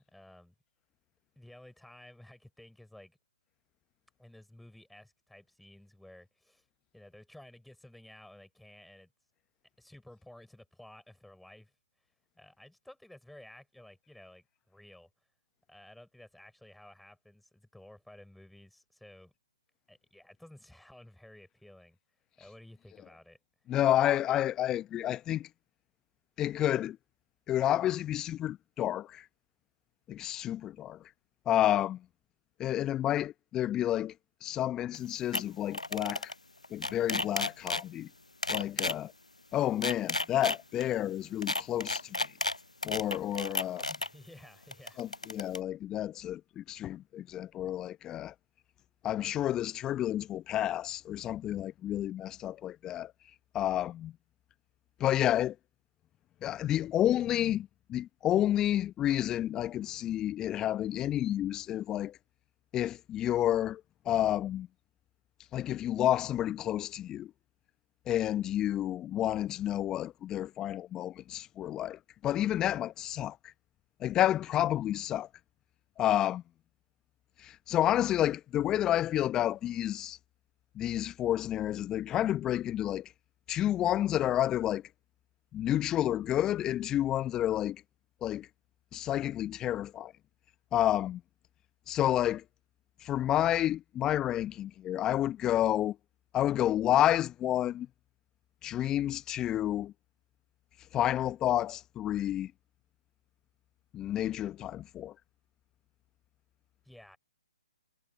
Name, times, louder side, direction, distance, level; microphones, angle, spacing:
voice 1, 0.1-0.5 1.4-3.2 4.2-6.6 6.9-9.1 9.8-11.7 12.4-15.1 15.7-19.3 19.9-22.0 22.4-23.4 44.0-45.0 106.8-107.2, left 1 dB, ahead, 6.2 m, -54 dB
voice 2, 23.7-25.5 26.4-27.0 27.5-29.2 30.1-31.0 31.5-32.0 32.6-34.1 34.4-36.3 36.7-38.1 38.5-39.1 39.5-42.2 42.8-43.9 45.0-48.3 49.0-53.1 53.5-54.1 55.0-55.6 56.4-62.2 62.7-64.7 65.5-67.3 68.1-73.4 74.0-75.3 76.0-76.4 77.4-80.2 80.7-83.1 83.5-84.8 85.5-87.8 88.2-88.5 88.9-90.1 90.7-91.2 91.9-92.4 93.0-96.0 96.3-97.9 98.6-99.9 100.9-102.5 103.9-105.1, left 12 dB, 15° left, 1.0 m, -30 dB
sound 1, 34.9-35.0 35.3-35.4 35.7-36.3 36.6-37.8 38.4-38.9 39.6-40.8 41.4-44.1 44.7-45.6, left 2 dB, 90° left, 0.5 m, -32 dB
figure-of-eight pair, 130°, 4 cm